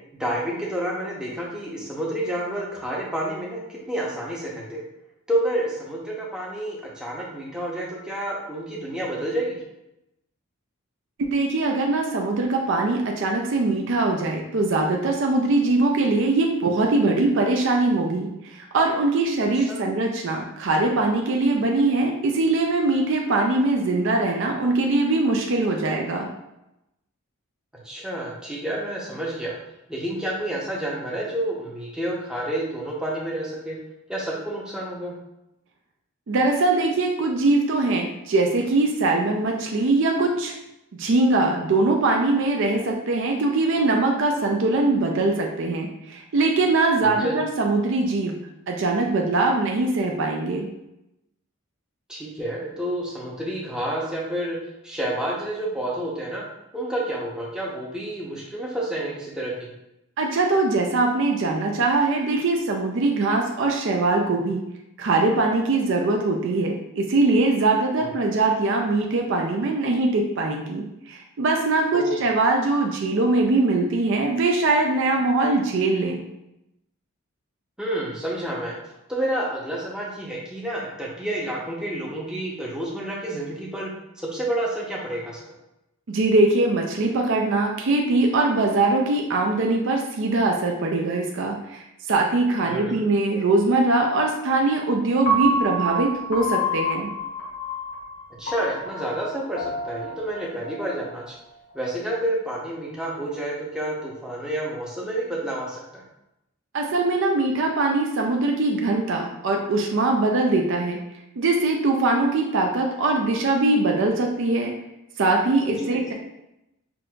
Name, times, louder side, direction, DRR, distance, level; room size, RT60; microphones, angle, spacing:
voice 1, 0.2-4.8 5.3-9.6 19.5-19.8 27.8-29.6 29.9-33.8 34.1-35.1 47.0-47.3 52.1-54.6 54.8-56.4 56.7-59.7 71.9-72.2 77.8-78.8 79.1-85.4 92.6-93.0 98.4-101.3 101.7-106.0 115.8-116.0, right 1 dB, 5° right, -4 dB, 0.7 m, -29 dB
voice 2, 11.3-26.3 36.3-40.5 41.0-48.4 48.7-50.7 60.2-64.6 65.0-76.2 86.1-97.1 106.7-111.0 111.4-114.7 115.2-116.1, right 2 dB, 55° right, 1 dB, 0.4 m, -22 dB
Piano, 95.3-101.4, right 1 dB, 40° left, 0.6 m, -28 dB
5.9 x 2.5 x 2.3 m, 0.88 s
head